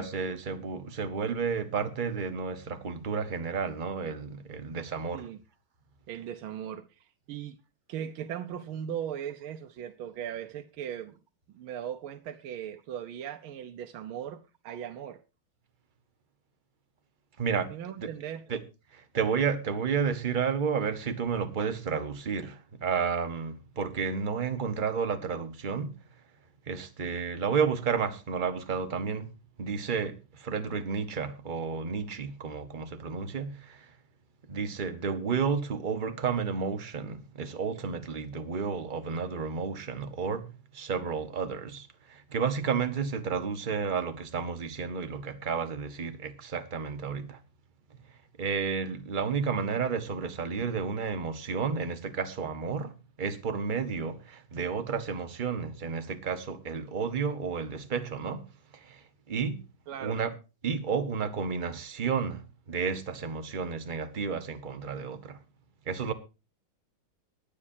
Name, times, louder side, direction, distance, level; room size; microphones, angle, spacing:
voice 1, 0.0-5.3 17.4-17.7 18.0-18.1 18.5-18.6 18.9-25.9 26.7-29.3 29.6-33.9 34.5-47.4 48.4-52.9 53.2-58.5 58.7-59.6 60.0-60.3 60.6-65.4 65.9-66.1, right 6 dB, 30° right, 1.0 m, -31 dB
voice 2, 6.1-7.6 7.9-11.2 11.5-15.2 17.7-18.5 59.9-60.2, right 9 dB, 80° right, 1.7 m, -38 dB
22.5 x 8.6 x 2.7 m
omnidirectional pair, 2.3 m